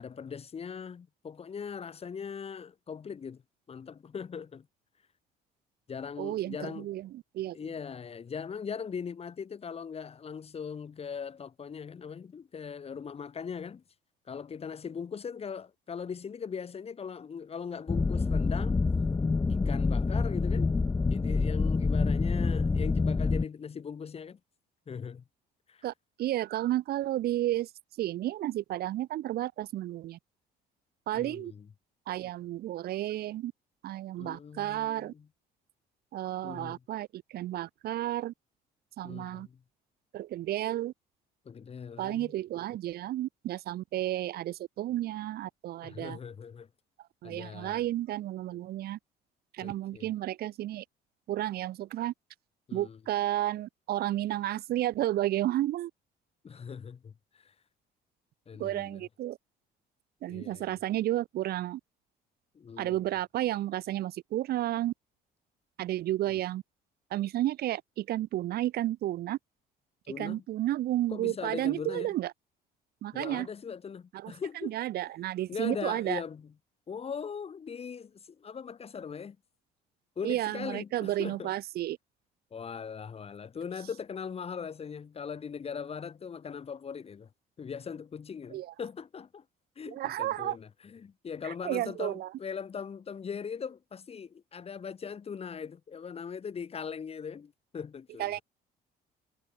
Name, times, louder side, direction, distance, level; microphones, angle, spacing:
voice 1, 0.0-3.4 3.7-4.7 5.9-6.9 7.5-13.8 14.3-18.8 19.5-20.7 21.1-24.4 24.9-25.2 25.7-25.8 31.1-31.6 34.2-35.2 36.4-36.8 39.0-39.6 41.5-42.3 45.8-46.7 47.2-47.8 49.6-50.1 52.7-53.0 56.4-57.5 58.5-59.1 60.3-60.8 62.5-63.0 66.3-66.4 70.1-70.4 71.1-72.1 73.1-74.8 75.5-76.5 76.9-79.4 80.2-81.5 82.5-87.3 87.6-89.4 89.8-98.4, left 6 dB, 35° left, 4.1 m, -40 dB
voice 2, 6.2-7.6 25.8-25.9 26.2-27.7 28.0-30.2 31.1-31.5 32.1-33.5 33.8-35.1 36.1-38.3 39.0-39.5 40.1-40.9 42.0-46.2 47.2-49.0 49.5-50.8 51.3-52.1 52.7-55.9 58.6-59.4 60.2-61.8 62.8-64.9 65.8-66.6 67.1-69.4 70.2-72.3 73.0-73.5 74.1-74.3 74.6-76.2 80.2-82.0 88.5-88.7 89.8-90.6 91.4-92.3 98.2-98.4, right 14 dB, 70° right, 1.5 m, -32 dB
sound 1, 17.9-23.4, left 4 dB, 20° left, 1.3 m, -27 dB
cardioid pair, 110°, 17 cm